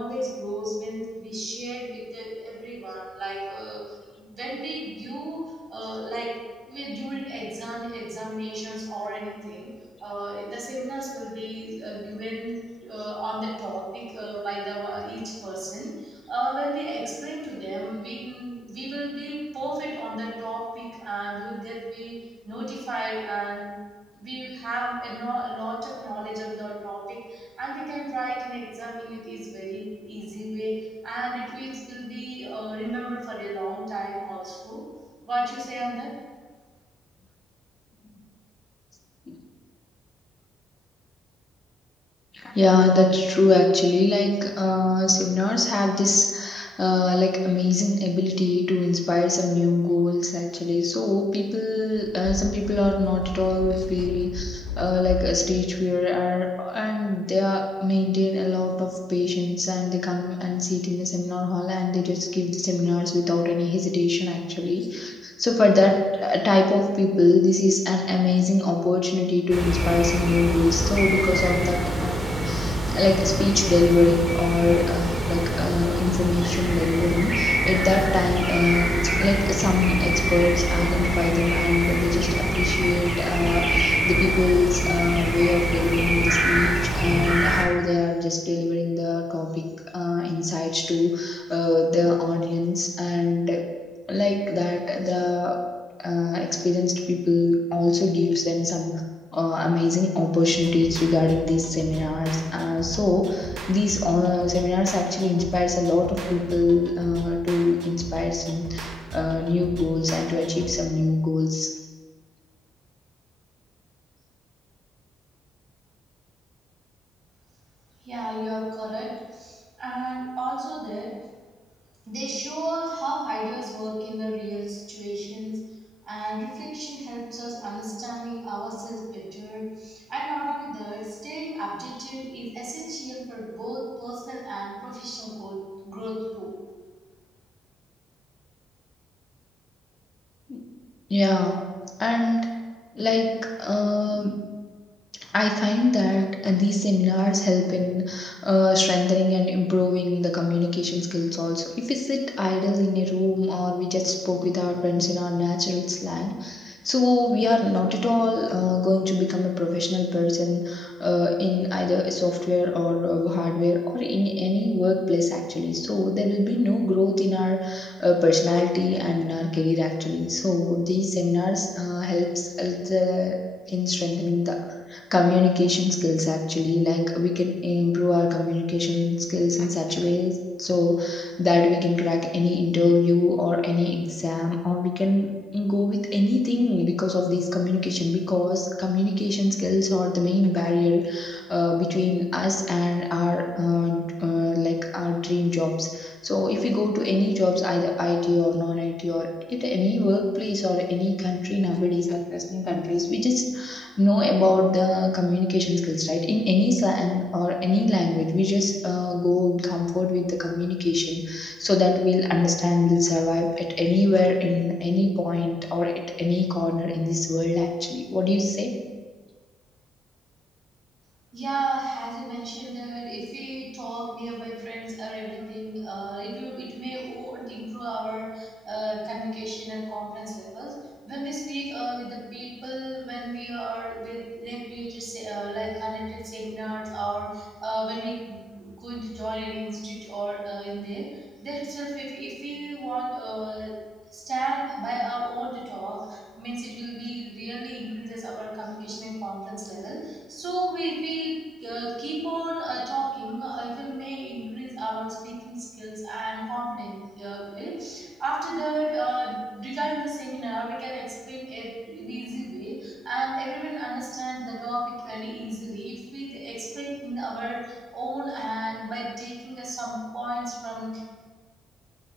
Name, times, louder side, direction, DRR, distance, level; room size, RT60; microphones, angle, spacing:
voice 1, 0.0-5.4 5.7-6.3 6.6-9.7 10.0-22.2 22.4-23.7 24.2-34.8 35.2-36.1 118.0-121.1 122.1-125.8 126.0-135.6 135.8-136.5 221.3-243.7 244.0-251.3 251.6-271.0, right 1 dB, 50° right, -3 dB, 1.2 m, -33 dB
voice 2, 42.3-72.2 72.5-89.6 89.9-93.7 94.1-95.6 96.0-99.0 99.3-111.7 140.5-140.6 141.1-141.6 142.0-142.5 142.9-144.4 145.3-173.4 173.7-174.6 174.9-215.9 216.2-218.8, left 3 dB, 35° left, 2 dB, 0.4 m, -23 dB
sound 1, 51.9-55.4 55.7-55.8, left 5 dB, 85° left, 1.1 m, -31 dB
Ambi - Scottish Coast, 69.5-87.6, right 1 dB, 15° right, 0.6 m, -24 dB
sound 2, 100.5-111.0, right 4 dB, 70° right, 0.4 m, -36 dB
5.4 x 2.0 x 3.0 m, 1.4 s
cardioid pair, 90°, 0 cm